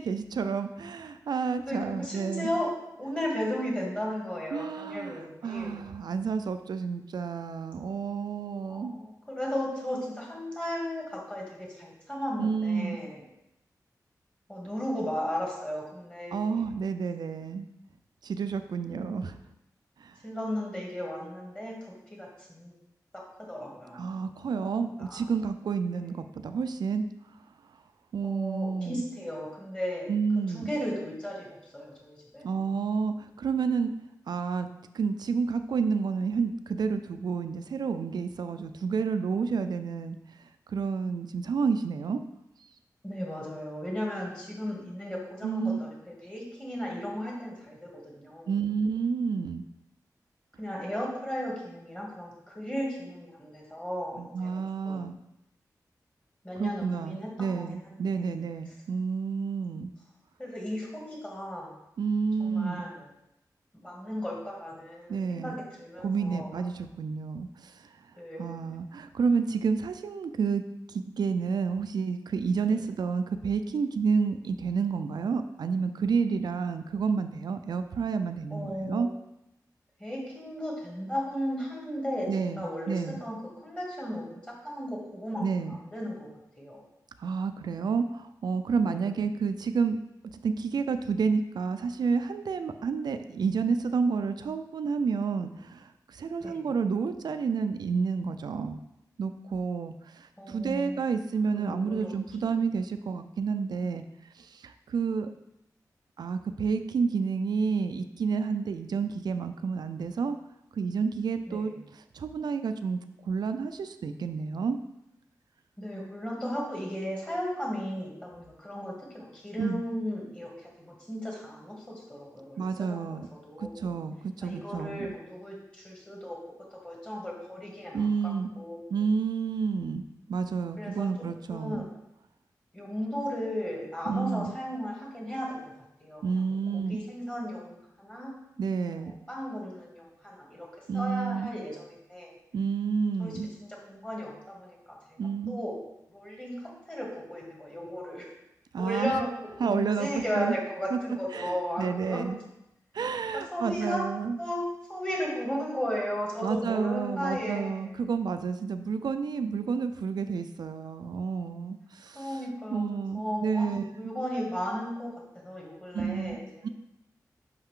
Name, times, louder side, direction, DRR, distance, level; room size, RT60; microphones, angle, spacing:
voice 1, 0.0-2.5 4.5-8.9 12.4-13.0 16.3-17.7 18.2-19.4 20.0-20.2 23.9-27.1 28.1-29.0 30.1-30.7 32.4-33.9 34.3-34.7 34.9-40.2 40.7-42.2 45.4-45.8 48.5-49.6 54.2-55.2 56.6-59.9 62.0-62.8 65.1-65.6 66.0-67.9 68.4-70.6 70.9-79.1 82.3-83.2 85.4-85.8 87.2-90.0 90.4-98.8 99.2-104.0 104.3-105.3 106.2-110.4 110.7-113.0 113.2-114.8 119.6-119.8 122.6-123.3 123.6-125.1 127.9-128.5 128.9-131.9 134.1-134.5 136.2-137.0 138.6-139.1 140.9-141.5 142.5-143.5 145.2-145.6 148.7-149.1 149.6-150.5 150.9-151.0 151.3-152.4 152.9-154.4 156.4-162.3 162.7-163.9 165.9-166.4 166.6-166.7, right 5 dB, 80° right, 9 dB, 0.4 m, -30 dB
voice 2, 1.6-2.7 3.0-5.8 8.7-13.2 14.5-16.6 20.2-21.9 22.2-22.7 23.5-24.2 24.5-24.7 25.0-25.3 28.2-30.1 30.5-32.6 43.0-48.6 50.6-55.1 56.4-58.3 60.4-61.7 62.4-63.1 63.7-66.5 68.2-68.7 78.5-79.0 80.0-86.3 86.6-86.8 88.9-89.1 96.4-96.7 100.4-101.0 101.5-102.1 102.4-102.6 111.5-111.7 115.8-124.0 124.4-126.4 126.7-128.1 128.6-128.8 130.8-131.1 131.5-131.9 132.7-135.7 136.0-136.4 136.7-138.3 138.9-140.7 140.9-142.3 143.2-145.2 145.5-145.7 146.1-146.5 146.9-148.3 148.8-149.3 149.6-152.2 153.3-154.0 154.4-158.0 162.1-166.4, equal, 15° left, -3 dB, 2.2 m, -35 dB
5.7 x 5.5 x 3.7 m, 0.84 s
wide cardioid pair, 85°, 7 cm